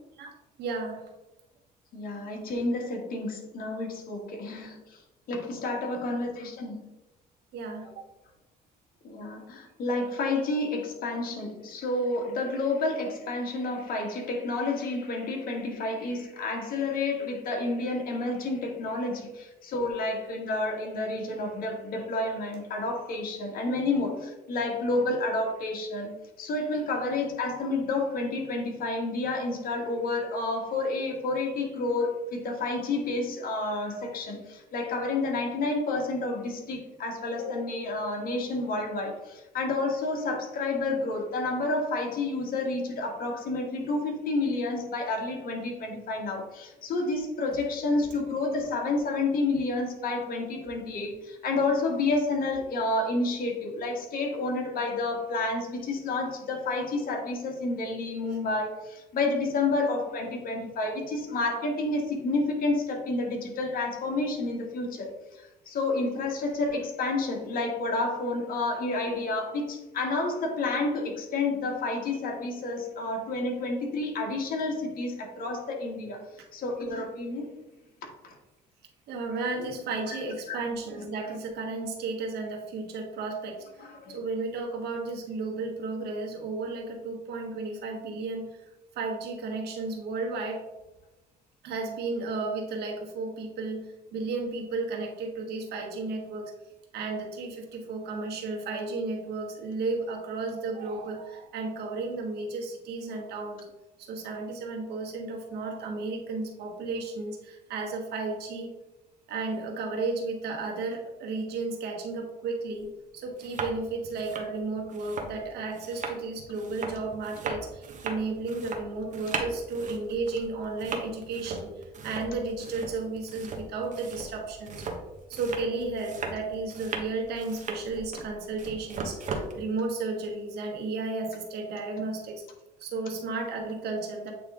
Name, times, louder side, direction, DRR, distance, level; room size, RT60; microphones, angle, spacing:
voice 1, 0.6-1.0 7.5-8.1 76.4-76.5 79.1-83.7 84.1-88.4 88.9-90.6 91.6-93.8 94.1-96.5 96.9-103.7 104.0-108.7 109.3-112.9 113.1-121.7 122.0-124.8 125.3-132.4 132.8-134.3, right 3 dB, 75° right, 1 dB, 1.5 m, -33 dB
voice 2, 1.9-5.0 5.3-6.8 9.0-26.1 26.4-76.2 76.5-77.5 78.2-78.3 80.1-80.2 80.5-80.6 80.9-81.0 83.8-84.2, left 2 dB, 60° left, 1 dB, 1.6 m, -30 dB
sound 1, 112.7-112.8 113.3-113.7 114.0-129.5, right 4 dB, 45° right, 1.1 m, -38 dB
8.5 x 3.3 x 3.6 m, 1.0 s
cardioid pair, 110°, 17 cm